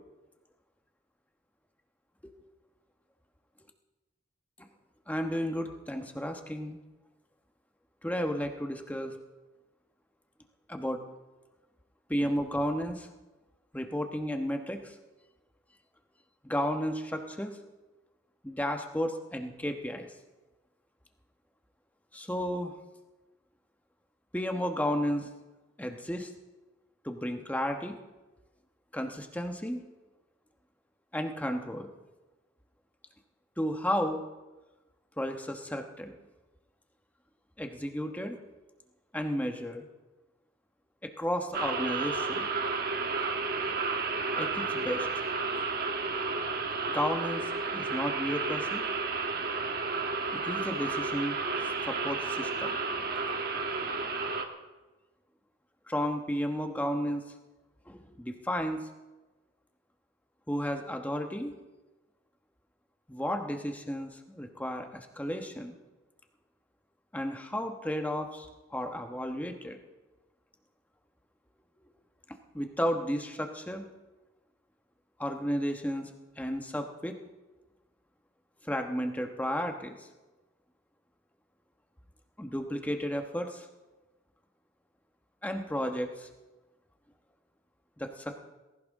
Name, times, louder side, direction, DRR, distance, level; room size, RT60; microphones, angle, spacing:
voice 1, 5.1-6.8 8.0-9.1 10.7-11.0 12.1-13.1 13.7-14.9 16.4-17.6 18.4-20.1 22.1-22.7 24.3-25.3 25.8-26.3 27.0-28.0 28.9-29.8 31.1-31.9 33.6-34.2 35.2-36.2 37.6-38.4 39.1-39.9 41.0-42.5 44.4-45.1 46.9-48.8 50.3-51.4 51.9-52.8 55.9-57.2 57.9-58.9 60.5-61.5 63.1-65.8 67.1-69.8 72.3-73.8 75.2-76.1 76.4-77.2 78.6-80.1 82.4-83.7 85.4-86.3 88.0-88.4, equal, 10° left, 4 dB, 1.1 m, -33 dB
sound 1, 41.5-54.4, right 4 dB, 50° right, 1.3 m, -32 dB
19.0 x 16.5 x 3.7 m, 1.1 s
head